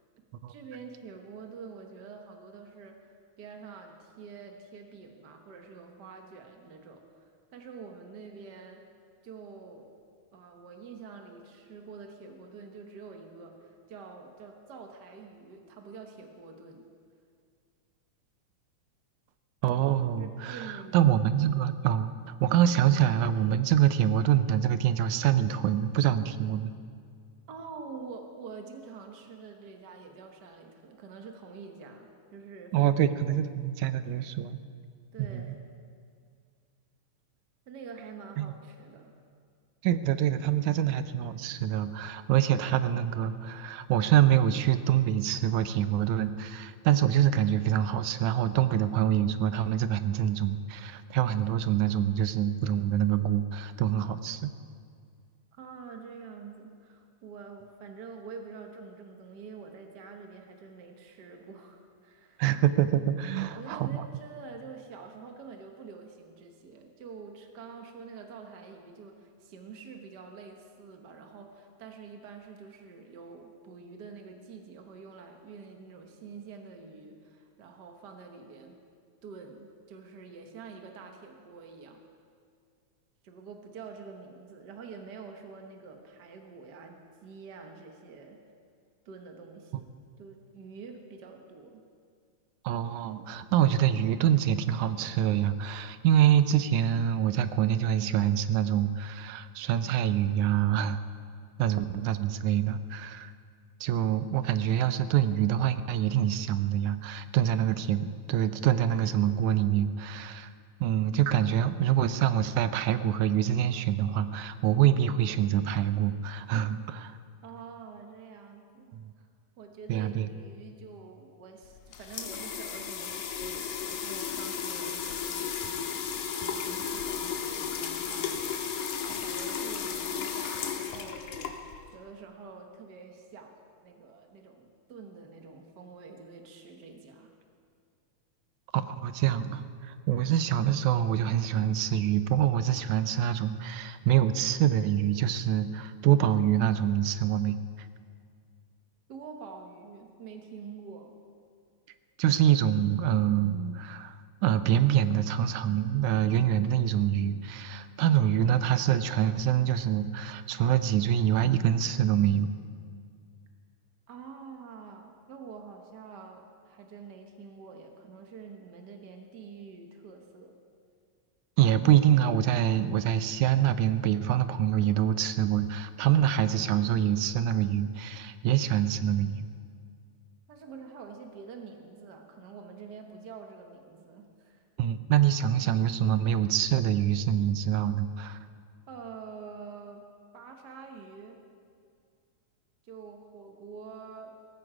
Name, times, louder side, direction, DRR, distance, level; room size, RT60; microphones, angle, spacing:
voice 1, 0.5-3.0 3.4-8.8 9.2-9.9 10.3-16.9 20.2-21.1 27.5-32.9 35.1-35.6 37.7-39.1 55.5-62.4 63.5-78.8 79.2-82.0 83.2-88.4 89.0-89.9 90.2-91.8 117.4-119.3 119.6-137.3 149.1-151.2 164.1-170.5 180.5-184.6 188.9-190.1 190.3-191.4 192.8-194.3, right 5 dB, 65° right, 4 dB, 1.0 m, -46 dB
voice 2, 19.6-22.1 22.4-26.7 32.7-34.6 35.3-35.6 38.4-38.5 39.8-54.5 62.4-64.1 92.6-101.0 101.6-103.3 103.8-110.5 110.8-117.2 118.9-119.0 119.9-120.3 129.0-129.2 138.7-147.9 152.2-154.2 154.4-162.5 171.6-179.5 184.8-188.4, right 11 dB, 90° right, 12 dB, 2.1 m, -25 dB
sound 1, 121.6-131.9, left 7 dB, 85° left, 2.5 m, -34 dB
18.5 x 15.0 x 4.9 m, 2.2 s
omnidirectional pair, 3.4 m